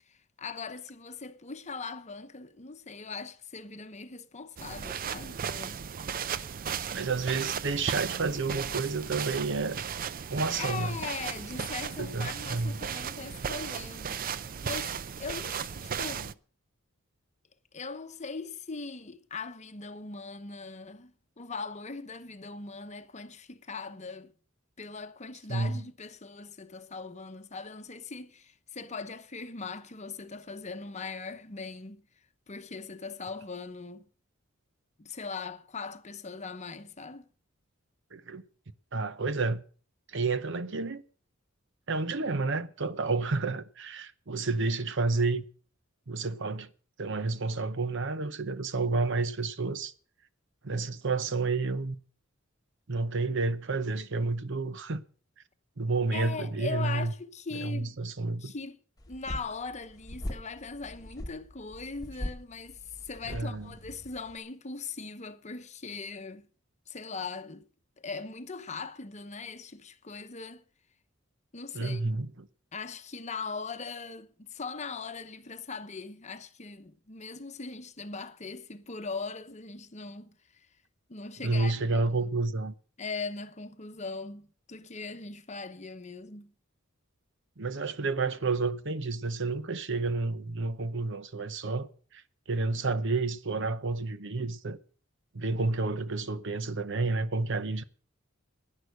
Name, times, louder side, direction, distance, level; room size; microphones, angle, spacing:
voice 1, 0.1-5.8 10.6-14.2 14.6-14.9 15.2-16.3 17.7-21.1 21.4-24.3 24.8-32.0 32.5-34.1 35.0-37.2 56.1-58.0 58.4-58.8 59.1-66.5 66.9-67.6 68.0-70.6 71.5-72.0 72.7-80.4 81.1-82.3 83.0-86.5, left 4 dB, 35° left, 0.9 m, -40 dB
sound 1, 4.6-16.3, right 7 dB, 45° right, 0.5 m, -36 dB
voice 2, 6.9-9.8 10.3-11.0 12.0-12.8 25.5-25.8 38.1-38.4 38.9-39.6 40.1-41.0 41.9-45.5 46.1-46.7 47.0-49.9 50.6-52.0 52.9-55.0 55.8-57.1 57.5-58.5 63.3-63.7 71.7-72.3 81.4-82.7 87.6-92.2 92.5-94.8 95.3-97.8, right 3 dB, 65° right, 0.9 m, -30 dB
sound 2, 59.0-64.4, left 1 dB, 20° left, 1.3 m, -41 dB
11.0 x 9.9 x 6.6 m
head